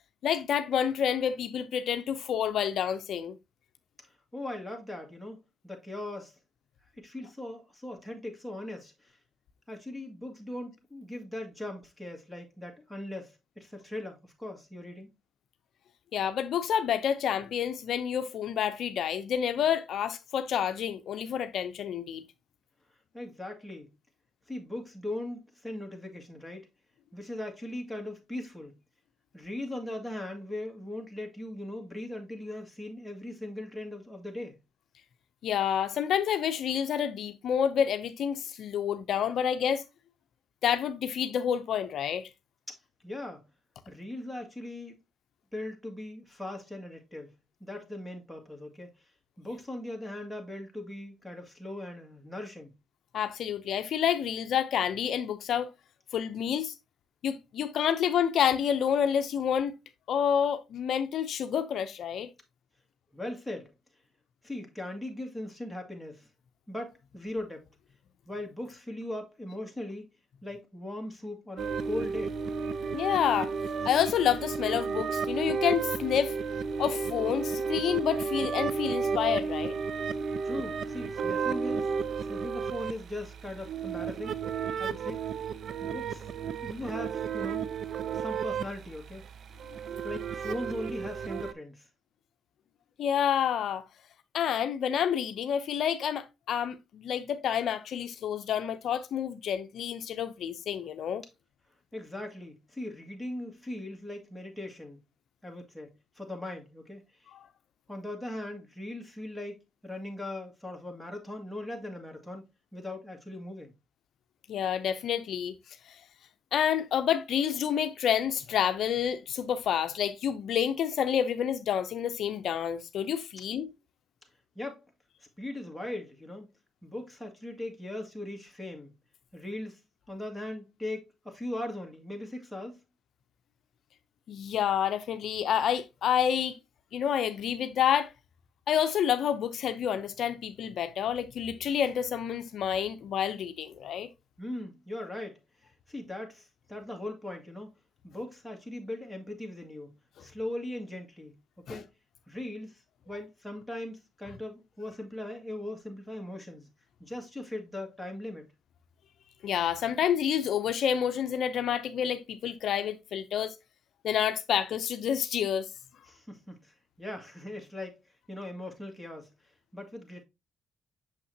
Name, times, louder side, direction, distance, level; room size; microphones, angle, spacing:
voice 1, 0.2-3.4 16.1-22.2 35.4-39.8 40.6-42.3 53.1-55.7 56.1-56.7 57.2-59.8 60.1-62.3 72.9-73.5 73.8-76.3 76.8-79.7 93.0-93.8 94.3-101.2 107.3-107.4 114.5-115.5 115.9-116.0 116.5-123.7 134.3-136.6 136.9-138.1 138.7-144.1 151.7-151.8 159.4-163.5 164.0-165.7, left 9 dB, 70° left, 0.5 m, -29 dB
voice 2, 4.0-6.3 7.0-9.2 9.7-15.1 23.1-23.9 24.5-26.7 27.1-28.8 29.3-34.6 42.7-43.5 43.9-45.0 45.5-47.3 47.6-48.9 49.4-52.7 63.1-63.7 64.4-66.3 66.7-67.7 68.3-72.4 80.4-81.9 82.2-84.4 84.8-85.2 85.8-86.3 86.6-87.7 88.1-89.2 90.0-91.9 101.9-105.0 105.4-107.3 107.9-112.4 112.7-113.7 124.6-124.8 125.4-126.5 126.8-129.0 129.3-129.8 130.1-132.8 144.4-147.7 148.0-151.3 151.7-151.9 152.3-156.7 157.0-158.5 166.1-168.0 168.3-169.3 169.7-170.2, left 1 dB, ahead, 1.9 m, -39 dB
sound 1, 71.6-91.5, right 5 dB, 60° right, 0.5 m, -33 dB
6.5 x 5.7 x 2.7 m
cardioid pair, 90°, 0 cm